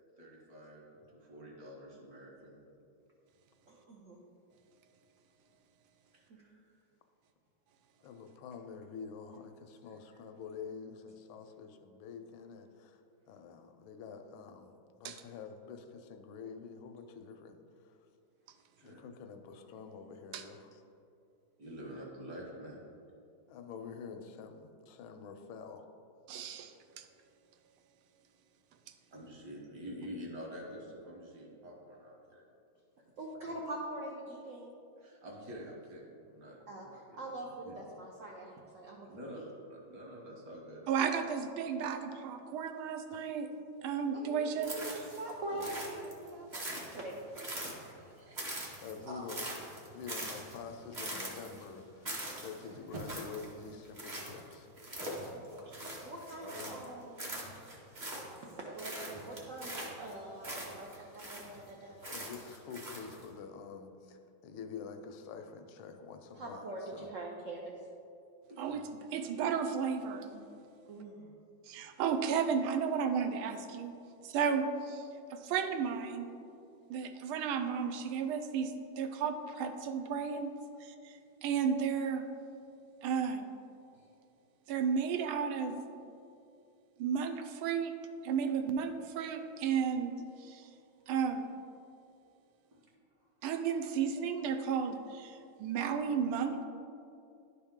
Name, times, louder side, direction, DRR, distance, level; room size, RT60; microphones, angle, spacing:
voice 1, 0.2-2.6 6.1-6.6 18.8-19.0 21.6-22.8 29.1-32.4 35.0-37.2 37.6-37.8 39.0-39.4 39.7-40.8 45.5-45.8 48.2-48.6 49.0-49.3 52.9-53.0 54.9-55.0 55.6-56.0 56.4-56.7 68.5-68.8 92.7-92.8, equal, 50° right, -3 dB, 1.5 m, -47 dB
voice 2, 3.7-4.2 6.3-6.4 33.2-34.7 36.7-39.4 44.1-47.2 48.0-48.4 55.3-55.6 56.0-57.4 58.5-62.2 66.3-67.7 70.9-71.3 83.9-84.0, right 2 dB, 70° right, -2 dB, 0.7 m, -44 dB
voice 3, 8.0-13.0 13.3-18.0 18.8-20.8 23.5-25.9 43.1-43.3 48.8-49.4 49.8-54.7 56.6-56.8 61.9-64.2 64.4-67.1, left 6 dB, 80° left, 6 dB, 1.3 m, -47 dB
voice 4, 26.3-27.1 40.9-43.5 43.8-44.7 68.6-70.5 71.7-73.9 74.2-76.3 76.9-80.5 80.8-82.2 83.0-83.5 84.7-85.8 87.0-87.9 88.2-90.1 90.4-90.7 91.1-91.5 93.4-96.7, right 6 dB, 90° right, 7 dB, 1.4 m, -33 dB
sound 1, 44.6-45.3 45.6-48.0 48.4-56.9 57.2-58.5 58.8-61.6 62.0-63.2, right 1 dB, 30° right, 0.8 m, -43 dB
11.0 x 4.5 x 3.6 m, 2.6 s
omnidirectional pair, 2.2 m